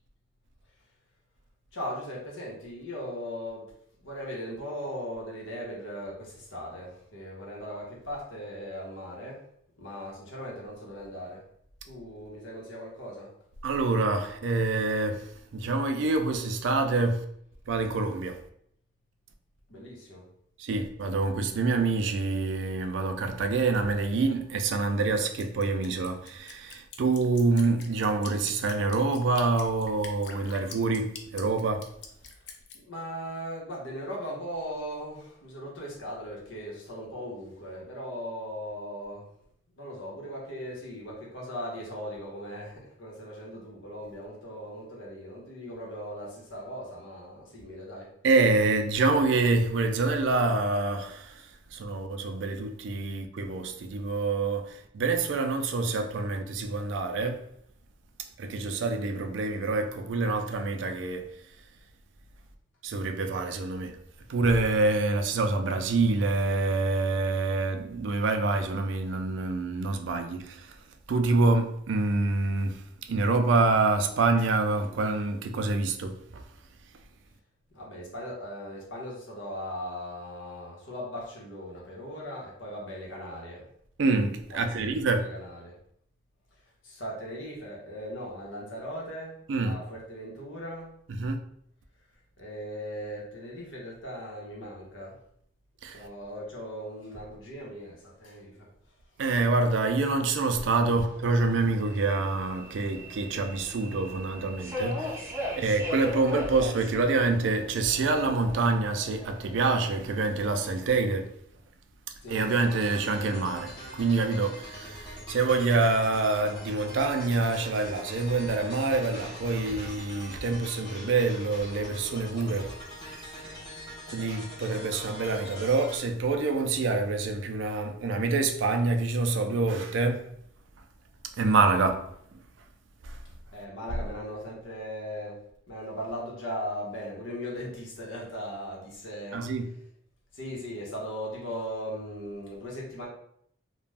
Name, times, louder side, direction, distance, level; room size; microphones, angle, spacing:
voice 1, 1.7-3.7 4.0-9.4 9.8-11.4 11.8-13.3 19.7-20.2 32.7-39.3 39.8-48.1 77.7-83.6 84.5-85.8 86.8-90.9 92.4-95.2 95.9-98.7 112.2-112.9 133.5-135.4 135.7-139.4 140.3-143.1, equal, 85° left, 1.0 m, -38 dB
voice 2, 13.6-17.2 17.7-18.4 20.6-31.9 48.2-51.4 51.7-57.5 58.4-61.3 62.8-64.0 64.3-70.8 71.1-76.4 84.0-85.2 89.5-89.7 91.1-91.4 95.8-96.1 99.2-105.2 105.5-111.3 112.3-122.7 124.1-130.3 131.4-132.4 133.0-133.2 139.3-139.7, right 3 dB, 75° right, 0.4 m, -26 dB
Drip, 25.2-32.8, left 5 dB, 60° left, 0.4 m, -44 dB
Subway metro underground, 100.6-111.1, left 1 dB, 10° right, 0.5 m, -39 dB
sound 1, 112.3-126.0, equal, 20° left, 0.7 m, -43 dB
2.5 x 2.2 x 3.2 m
head